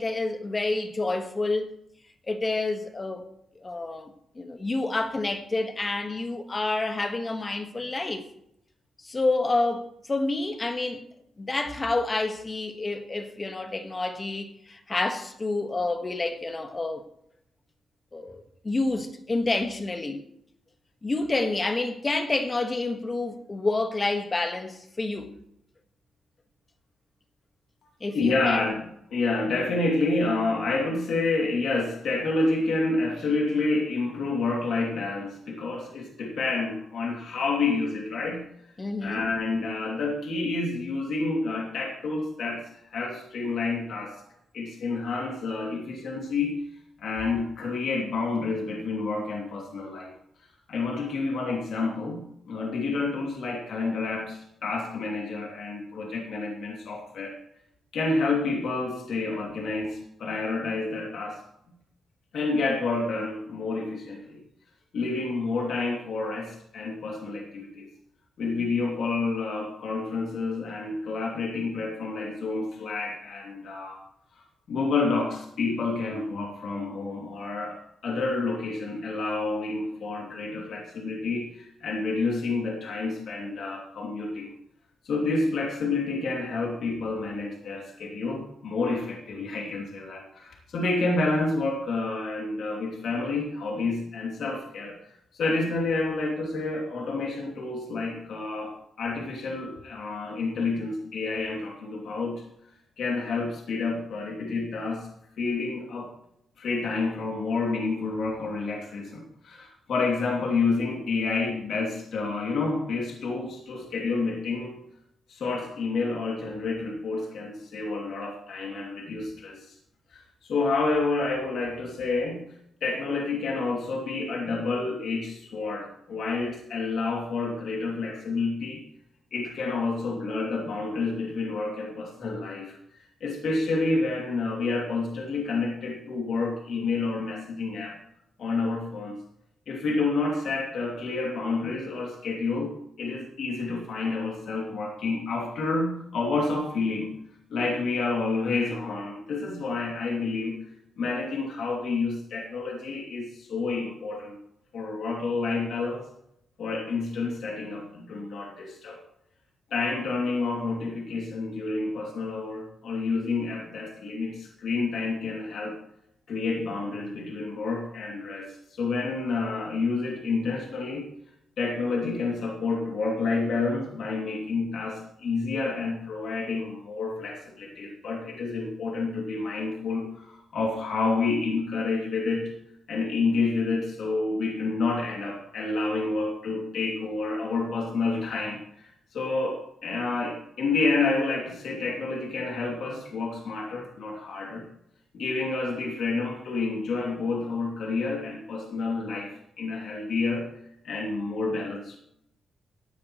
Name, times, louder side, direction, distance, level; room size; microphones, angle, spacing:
voice 1, 0.0-1.7 2.3-3.2 3.5-8.3 9.0-11.0 11.4-17.0 18.1-20.2 21.0-25.3 28.0-28.6 38.8-39.2, left 2 dB, 25° left, 1.5 m, -28 dB
voice 2, 28.1-38.4 39.0-42.6 42.9-44.2 44.5-46.7 47.0-50.1 50.7-57.3 57.9-61.4 62.3-64.4 64.9-67.9 68.4-74.0 74.3-77.8 78.0-84.5 85.0-95.0 95.3-102.4 103.0-105.1 105.4-106.1 106.6-114.8 115.3-119.8 120.1-122.4 122.8-128.8 129.3-132.8 133.2-138.0 138.4-139.2 139.7-147.1 147.5-150.6 151.0-154.4 154.7-156.0 156.6-159.0 159.7-165.7 166.3-171.1 171.6-182.5 182.9-194.6 195.1-200.5 200.8-202.0, left 3 dB, 65° left, 2.6 m, -29 dB
16.0 x 10.5 x 3.1 m
cardioid pair, 115°, 0 cm